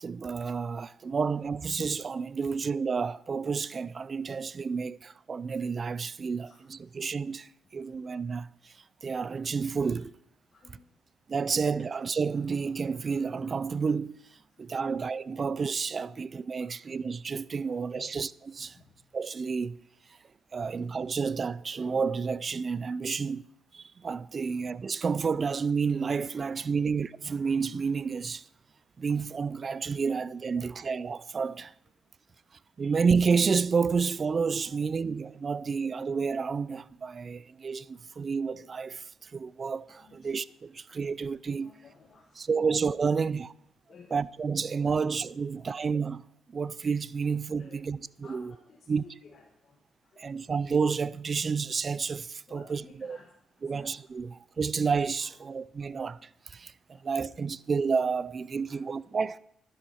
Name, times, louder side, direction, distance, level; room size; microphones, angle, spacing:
voice 1, 0.0-8.7 9.0-10.1 11.3-14.1 14.6-18.8 19.1-19.8 20.5-23.4 23.7-28.4 29.0-31.7 32.8-41.7 42.4-43.5 44.1-46.2 46.5-48.5 48.9-49.0 50.2-53.2 53.6-59.4, right 5 dB, 40° right, 0.3 m, -30 dB
voice 2, 10.5-11.0 14.6-14.9 15.3-15.4 16.1-16.2 16.6-16.9 17.6-18.1 18.6-19.0 20.6-20.7 24.4-24.5 26.4-26.8 30.6-30.7 32.1-32.4 32.8-32.9 34.6-34.8 39.1-39.3 40.0-40.3 41.5-42.7 43.9-44.2 44.8-45.1 45.4-45.5 47.2-47.9 48.2-50.5 52.5-53.9 55.2-55.4 56.9-57.3 58.5-58.9, left 4 dB, 45° left, 1.7 m, -57 dB
12.0 x 10.5 x 4.3 m
cardioid pair, 90°, 0 cm